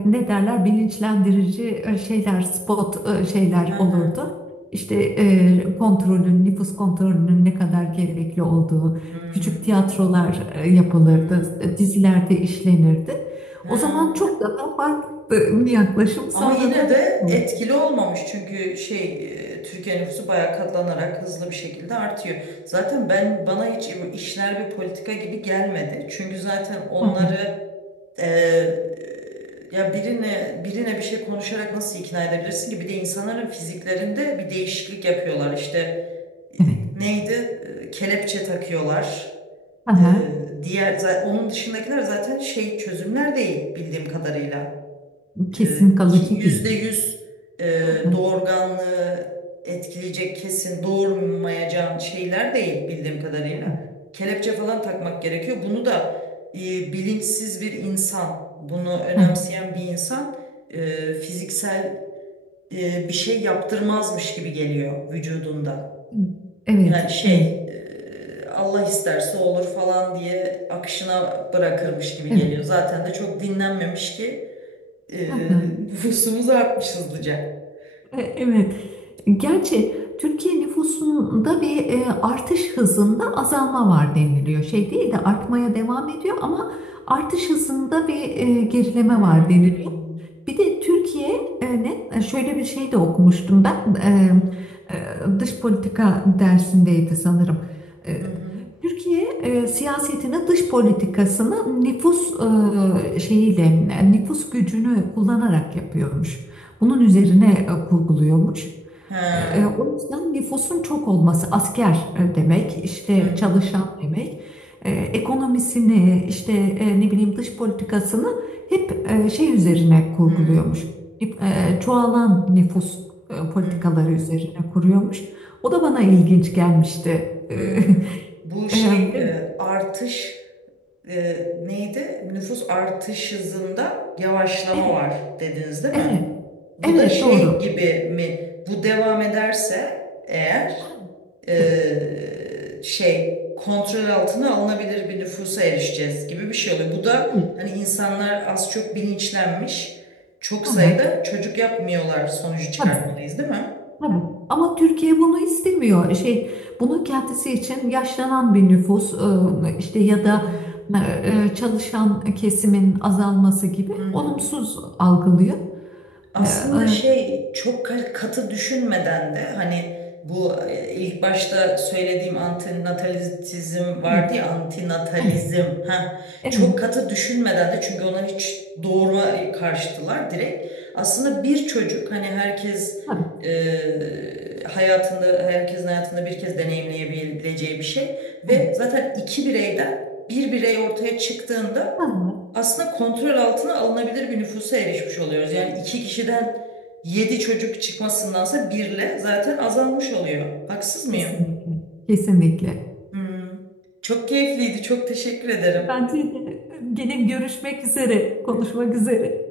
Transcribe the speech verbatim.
ne derler, bilinçlendirici e, şeyler, spot e, şeyler Hı hı. olurdu. İşte e, kontrolün, nüfus kontrolünün ne kadar gerekli olduğu, küçük Hmm. tiyatrolar e, yapılırdı, e, dizilerde işlenirdi. O zaman Hmm. çok daha farklı bir yaklaşım Ama yine sonradan. de etkili olmamış çünkü şey e, Türkiye nüfusu bayağı katlanarak hızlı bir şekilde artıyor. Zaten ben bana hiç bu işler bir politika gibi gelmedi. Çünkü zaten Hı hı. onları e, ya birine birine bir şey konuşarak nasıl ikna edebilirsin ki? Bir de insanların fiziklerinde bir değişiklik yapıyorlar. İşte e, Evet. neydi? E, Kelepçe takıyorlar. E, Aha. diğer za- onun dışındakiler zaten şey çözümler değil bildiğim kadarıyla Kesin e, ki kalıcı yüzde değil. yüz e, Aha. doğurganlığı etkileyecek kesin doğurmayacağın şeyler değil bildiğim kadarıyla. Kelepçe falan takmak gerekiyor. Bunu da e, bilinçsiz bir insan, bunu Aha. önemseyen bir insan e, fiziksel e, bir şey yaptırmazmış gibi geliyor vücudunda. Evet, Yani şey evet, e, Allah isterse olur falan diye akışına bırakırmış gibi evet. geliyor. Zaten de çok dinlenmemiş ki e, Aha. nüfusumuz artmış hızlıca. E, Evet. Gerçi Türkiye nüfusunda bir e, artış hızında azalma var deniliyor. Şey değil de artmaya devam ediyor ama artış hızında bir e, gerileme var deniliyor. Hmm. Bir de Türkiye'nin şöyle bir şey de okumuştum ben. E, e, dış politika dersindeydi sanırım. E, Hı hı. Türkiye e, siyasetini, dış politikasını nüfus e, şeyiyle, nüfus gücünü kullanarak yapıyormuş. Bunun üzerine e, kurguluyormuş. E, Ha. o yüzden nüfusun çok olması, asker e, demek, Hı işte hı. çalışan demek, e, ekonomisini, işte e, ne bileyim dış politikasını hep e, şey üzerine kurguluyormuş. Hmm. Hep, e, çoğalan nüfus e, Hı hı. politikaları üzerine kuruyormuş. O da bana ilginç gelmişti. Hmm. Bu E, şey e, e, artış e, neydi? Nüfus artış hızında yavaşlama evet, var dediniz değil mi? evet, Bu da evet şey doğru. gibi mi? Bu devam ederse eğer Evet. e, şey kontrol altına alınabilir bir nüfusa erişeceğiz gibi bir şey oluyor. Bu da Evet. hani insanlar az çok bilinçlenmiş, çok Aha, sayıda çocuk yapmıyorlar sonucu tabii. çıkartmalıyız değil mi? Tabii. Ama Türkiye bunu istemiyor. Şey, bunu kendisi için yaşlanan bir nüfus, e, işte ya da e, çalışan kesimin azalması gibi Hı hı. olumsuz algılıyor. E, Aslında e, şey çok ka- katı düşünmeden de hani bu e, ilk başta söylediğim antinatalizm vardı ya Evet, antinatalizm ha çok evet, katı düşünmeden de çünkü ona hiç doğurma karşıtılar direkt. Aslında bir çocuk hani herkes tabii. e, hayatında herkesin hayatında bir kez deneyimleyebileceği bir şey ve Evet. zaten iki bireyden bir birey ortaya çıktığında Aha, aslında kontrol altına alınabilir bir nüfusa erişmiş oluyoruz. Yani iki kişiden yedi çocuk çıkmasındansa birle zaten azalmış oluyor. Haksız mıyım? kesinlikle. Kesinlikle. Hmm. Çok keyifliydi. Çok teşekkür ederim. Bence de gene görüşmek üzere, konuşmak üzere.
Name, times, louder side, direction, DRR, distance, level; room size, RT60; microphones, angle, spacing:
voice 1, 0.0-4.3 4.7-9.0 9.3-13.2 13.7-15.0 15.3-16.9 17.2-17.4 27.0-27.3 36.6-36.8 39.9-40.2 45.4-46.6 48.0-48.2 53.6-53.8 59.2-59.4 66.1-66.3 66.7-67.0 67.2-67.5 72.3-72.5 75.3-75.7 78.1-78.8 79.3-89.9 90.5-97.6 98.0-98.3 98.8-108.7 109.3-114.3 114.8-118.4 118.7-120.8 121.2-123.0 123.3-128.2 128.7-129.3 134.7-134.9 135.9-136.2 136.8-137.5 147.3-147.4 150.7-150.9 152.8-153.0 154.0-165.6 166.4-167.0 174.1-174.2 175.2-175.4 176.4-176.7 183.1-183.3 188.5-188.6 192.0-192.4 201.1-201.8 202.1-202.8 205.9-209.3, equal, 5° right, 3 dB, 0.6 m, -18 dB
voice 2, 3.7-4.1 9.1-10.0 11.1-11.7 13.6-14.2 16.3-27.5 28.2-29.1 29.7-35.9 36.5-39.3 40.0-44.7 45.6-45.8 46.2-47.1 47.6-49.3 49.6-53.7 54.1-56.1 56.5-60.3 60.7-61.9 62.7-65.8 66.8-74.4 75.1-77.4 89.1-90.3 94.2-94.4 98.2-98.7 109.1-109.8 113.2-113.7 120.2-120.8 123.6-124.0 127.5-128.0 128.4-130.3 131.1-136.2 136.8-140.0 140.3-140.8 141.5-143.3 143.6-149.9 150.4-153.7 160.2-160.6 164.0-164.5 166.3-182.9 183.4-189.9 190.3-191.9 192.5-196.5 197.0-201.3 203.1-203.6 204.0-205.9, right 1 dB, 75° right, 2 dB, 1.5 m, -23 dB
11.5 x 9.1 x 2.4 m, 1.3 s
head